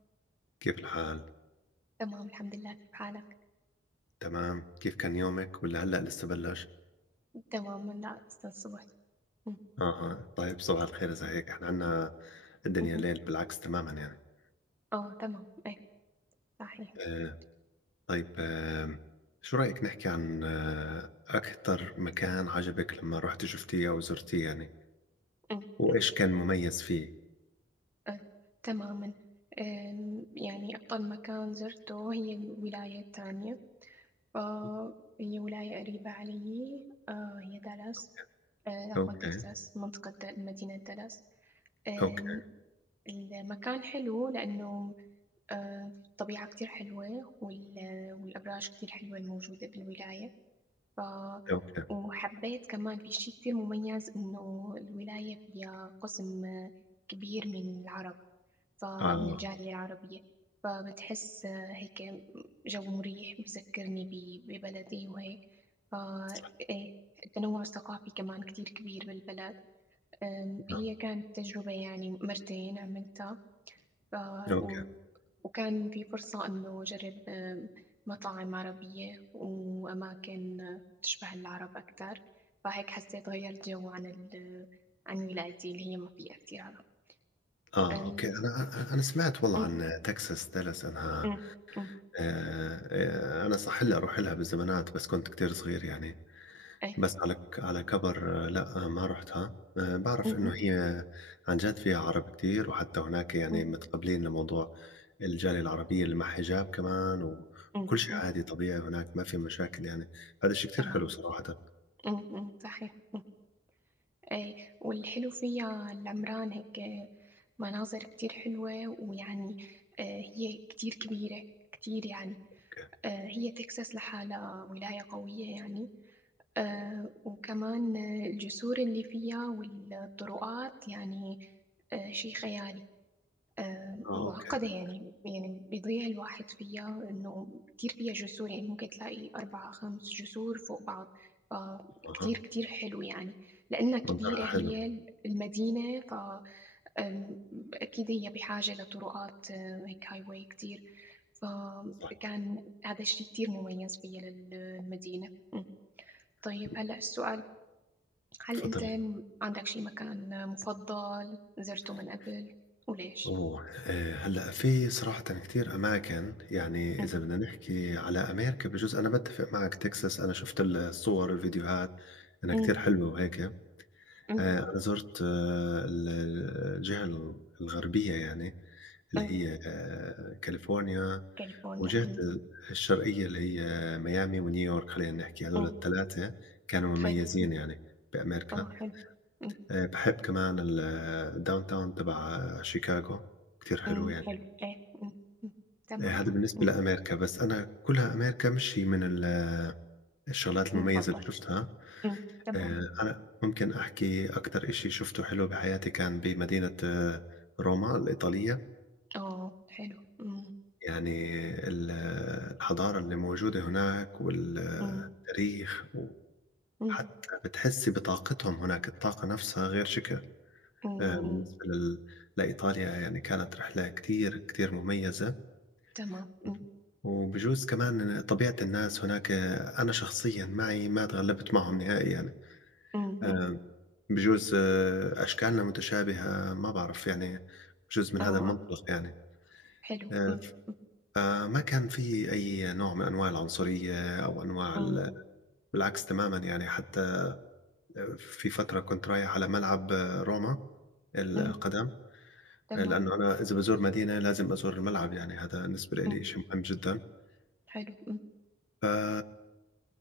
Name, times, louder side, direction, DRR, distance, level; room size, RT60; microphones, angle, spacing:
voice 1, 0.6-1.2 4.2-6.6 9.8-14.2 17.0-17.4 18.1-19.0 19.4-24.7 25.8-27.1 38.9-39.4 42.0-42.4 51.5-51.8 59.0-59.4 70.7-70.8 74.5-74.8 87.7-91.3 92.1-111.5 122.8-122.9 134.0-134.5 142.0-142.3 144.1-144.7 152.0-152.1 158.7-158.9 163.2-173.5 174.4-181.2 181.8-186.3 186.7-187.7 188.1-188.6 189.7-193.2 193.6-194.2 196.0-199.7 200.3-202.0 202.5-207.2 207.6-208.6 210.8-216.1 216.9-217.0 217.3-220.2 221.0-222.0 222.4-225.4 226.4-226.5 227.0-232.3 233.2-233.6 234.1-239.1 240.1-240.4 241.1-245.1 245.7-247.4 247.9-250.6 251.1-251.9 252.7-257.0 258.8-259.2, left 2 dB, 80° left, 12 dB, 1.3 m, -32 dB
voice 2, 2.0-3.2 7.3-8.8 9.5-9.6 12.8-13.0 14.9-15.8 16.6-16.9 25.5-26.0 28.1-28.2 28.6-29.1 29.6-34.0 34.3-34.9 35.2-38.1 38.7-41.2 41.9-42.4 43.1-44.9 45.5-45.9 46.2-50.3 51.0-51.4 51.9-56.7 57.1-58.1 58.8-60.2 60.6-65.4 65.9-66.4 66.7-66.9 67.3-69.5 70.2-73.4 73.7-73.8 74.1-74.8 75.5-77.7 78.1-81.7 82.0-82.2 82.6-84.7 85.1-86.8 87.9-88.2 89.6-89.7 91.2-91.4 91.8-91.9 96.8-97.0 100.2-100.5 103.5-103.6 107.7-108.2 110.8-111.0 112.0-113.2 114.3-121.4 121.8-122.4 123.0-125.9 126.6-131.5 131.9-132.8 133.6-141.8 142.2-151.9 152.2-155.6 156.0-157.4 158.4-162.5 162.9-163.3 167.0-167.1 172.5-172.7 174.3-174.5 179.2-179.3 181.4-182.3 185.5-185.7 187.0-187.5 188.5-188.9 189.4-189.5 193.9-195.1 195.4-195.5 195.9-196.7 200.7-201.2 202.0-202.2 202.5-202.8 209.1-210.5 214.8-215.0 216.8-217.0 220.8-221.4 225.9-226.6 232.9-233.4 238.2-238.6 239.8-240.4 244.7-245.0 251.4-251.5 252.7-253.0 256.1-256.2 257.7-258.2, equal, 10° right, 5 dB, 1.8 m, -39 dB
23.0 x 21.5 x 9.1 m, 1.0 s
head